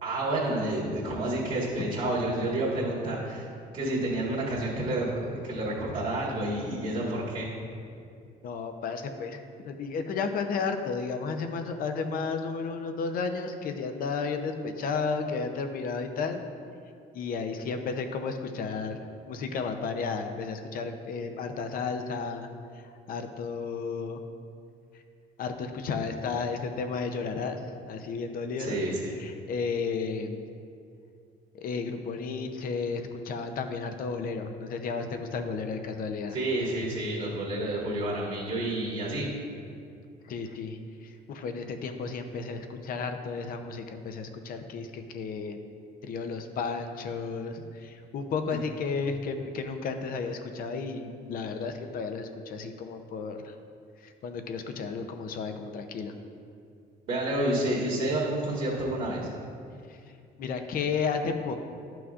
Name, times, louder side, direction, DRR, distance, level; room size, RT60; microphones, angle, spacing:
voice 1, 0.0-7.5 28.6-29.1 36.3-39.3 48.5-48.6 57.1-59.3, right 1 dB, 50° right, -7 dB, 1.7 m, -29 dB
voice 2, 8.4-16.4 17.1-22.5 22.7-22.8 23.1-24.2 25.4-28.8 29.2-30.4 31.5-36.4 40.2-45.6 46.0-53.5 54.0-56.1 59.9-60.0 60.4-61.6, left 5 dB, 60° left, 6 dB, 0.6 m, -33 dB
11.0 x 6.0 x 2.4 m, 2.4 s
cardioid pair, 110°, 17 cm